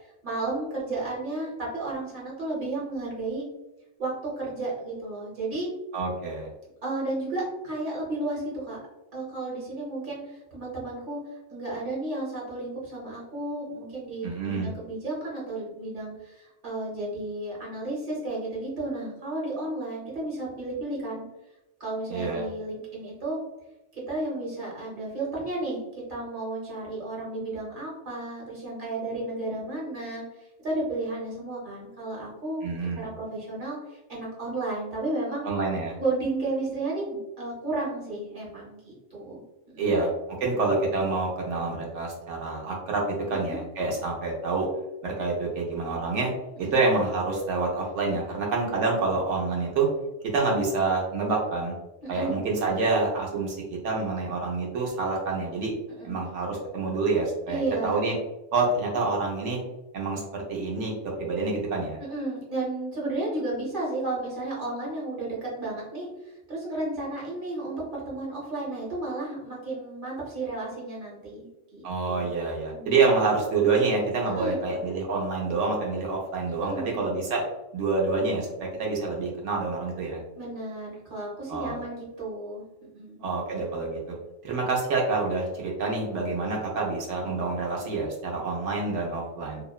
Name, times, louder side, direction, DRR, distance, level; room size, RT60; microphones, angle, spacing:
voice 1, 0.2-3.4 4.0-5.7 6.8-8.8 9.1-11.2 11.5-21.3 21.8-23.4 23.9-25.8 26.1-30.2 30.6-32.6 32.9-35.5 36.0-39.4 39.7-40.0 43.5-43.6 46.6-46.8 52.0-52.4 56.0-56.1 57.5-58.1 62.0-71.5 71.7-72.3 72.7-72.9 74.3-74.6 76.5-77.0 80.3-83.2, right 2 dB, 50° right, -5 dB, 1.0 m, -33 dB
voice 2, 5.9-6.5 14.2-14.7 22.1-22.5 32.6-33.1 35.4-36.0 39.8-40.1 40.4-44.7 45.0-46.3 46.6-49.9 50.3-51.8 52.1-55.7 56.0-58.2 58.5-59.6 59.9-62.0 71.8-77.4 77.7-80.2 81.5-81.8 83.2-84.1 84.4-89.6, right 3 dB, 90° right, -2 dB, 1.0 m, -27 dB
2.8 x 2.0 x 2.2 m, 0.97 s
omnidirectional pair, 1.2 m